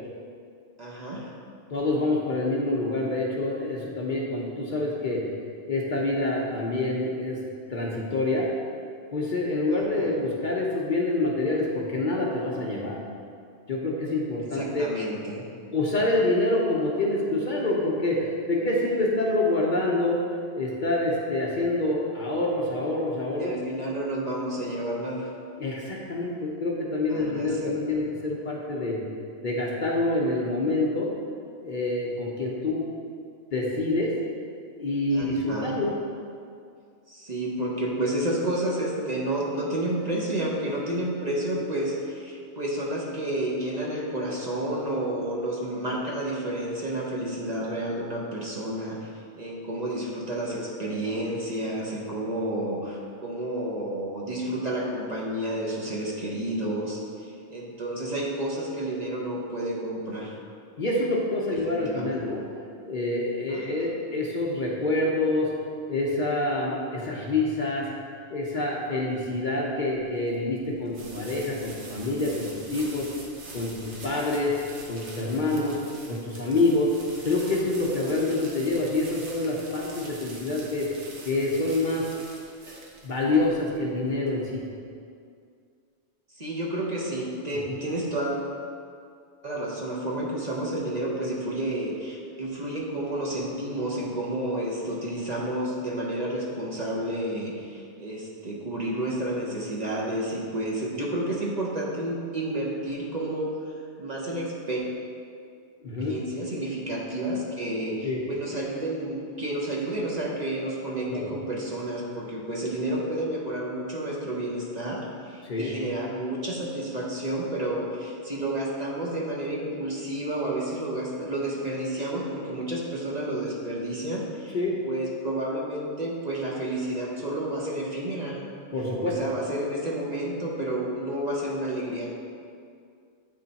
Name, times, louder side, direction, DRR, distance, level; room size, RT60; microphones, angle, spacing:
voice 1, 0.8-1.3 9.7-10.1 14.4-15.5 23.4-25.3 27.1-28.0 35.1-35.7 37.1-49.1 49.4-60.3 61.7-62.2 63.5-63.7 86.3-88.5 89.4-103.7 104.0-104.8 106.0-124.6 124.8-128.4 129.0-132.1, right 1 dB, 40° right, -4 dB, 0.8 m, -30 dB
voice 2, 1.7-5.2 5.7-7.4 7.7-8.5 9.1-13.0 13.7-14.9 15.7-20.2 20.6-23.5 25.6-29.0 29.4-31.1 31.6-32.9 33.5-34.1 34.8-35.9 60.8-62.4 62.8-65.5 65.9-67.9 68.3-73.1 73.5-74.5 74.9-75.8 76.1-76.9 77.2-80.9 81.2-82.1 82.6-82.8 83.0-84.7 87.7-87.8 105.8-106.1 108.0-108.2 111.1-111.3 115.4-115.7 124.5-124.8 128.7-129.2, left 2 dB, 50° left, -3 dB, 0.7 m, -26 dB
sound 1, 69.7-84.6, right 2 dB, 75° right, 1.2 m, -45 dB
8.4 x 3.2 x 4.0 m, 2.3 s
omnidirectional pair, 1.2 m